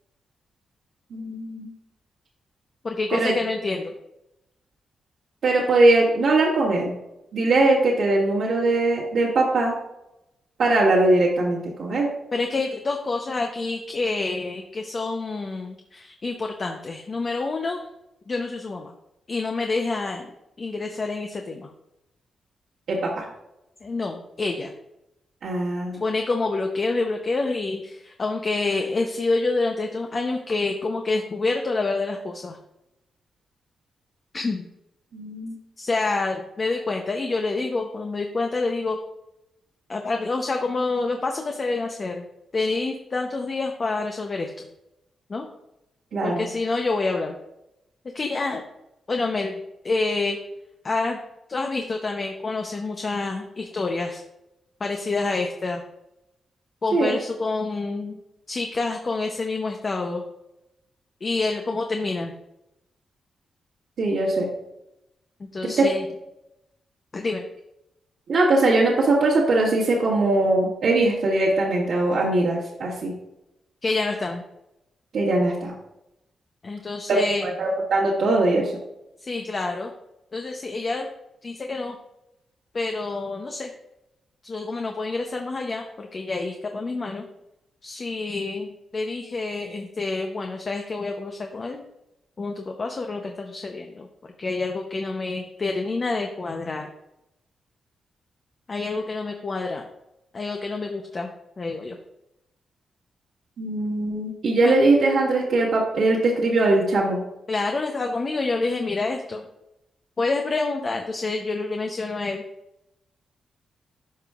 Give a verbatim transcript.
Mm, Porque hay Pero, cosas que no entiendo. pero podía no hablar con él. Dile a él que te dé el número de, del papá para hablarlo directamente con él. Pero es que hay dos cosas aquí que, que son importantes. Número uno, yo no soy su mamá y no me deja ingresar en ese tema. El papá. No, ella. Ah, Pone como bloqueos y bloqueos y aunque he sido yo durante estos años que como que he descubierto la verdad de las cosas. O sea, me doy cuenta y yo le digo, cuando me doy cuenta le digo, o sea, como los pasos que se deben hacer, tenéis tantos días para resolver esto, ¿no? claro. Porque si no, yo voy a hablar. Es que ya, bueno, Mel, eh, ah, tú has visto también, conoces muchas historias parecidas a esta, con, Sí. perso- con chicas con ese mismo estado y el cómo terminan. Sí, yo sé. Entonces, dime. No, que, o sea, yo no he pasado por eso, pero sí sé cómo he visto directamente a amigas así, Que ya no están. que ya no están. Pero Entonces, puede estar ocultando todo y eso. sí, claro. Entonces, sí, ella dice que no, pero no sé. Yo como no puedo ingresar más allá, porque ya ahí escapa mis manos, si le dije, este, bueno, sabes que voy a conversar con él, con tu papá sobre lo que está sucediendo, porque hay algo que no me termina de cuadrar. Hay algo que no me cuadra, hay algo que no me gusta, le digo yo. Y ya le dijiste a Andrés que el pap- él te escribió el chavo. Claro, él estaba conmigo, yo le dije, mira esto, puedes preguntar, entonces yo le menciono a él,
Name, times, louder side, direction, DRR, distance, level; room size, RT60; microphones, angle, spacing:
voice 1, 1.1-1.7 3.1-3.3 5.4-6.9 7.3-9.8 10.6-12.1 22.9-23.2 25.4-26.0 35.1-35.6 46.1-46.5 56.9-57.2 64.0-64.5 65.6-65.9 68.3-73.1 75.1-75.8 77.1-78.7 103.6-107.2, right 2 dB, 80° right, -9 dB, 1.9 m, -21 dB
voice 2, 2.8-3.9 12.3-17.8 18.3-18.9 19.3-20.3 20.6-21.7 23.8-24.7 26.0-32.6 34.3-34.7 35.8-39.0 39.9-42.2 42.5-44.7 45.3-45.4 46.2-47.3 48.1-48.6 49.1-49.6 49.8-50.4 50.8-51.2 51.5-54.2 54.8-55.8 56.8-58.2 58.5-60.2 61.2-62.3 65.4-66.0 67.1-67.4 73.8-74.4 76.6-77.5 79.2-79.9 80.3-81.1 81.4-82.0 82.7-83.7 84.4-87.3 87.8-91.8 92.4-94.1 94.4-96.9 98.7-99.9 100.3-101.3 101.6-102.0 104.6-104.8 107.5-109.4 110.2-112.4, left 3 dB, 40° left, 3 dB, 0.8 m, -27 dB
12.0 x 5.2 x 2.5 m, 0.87 s
cardioid pair, 80°, 0 cm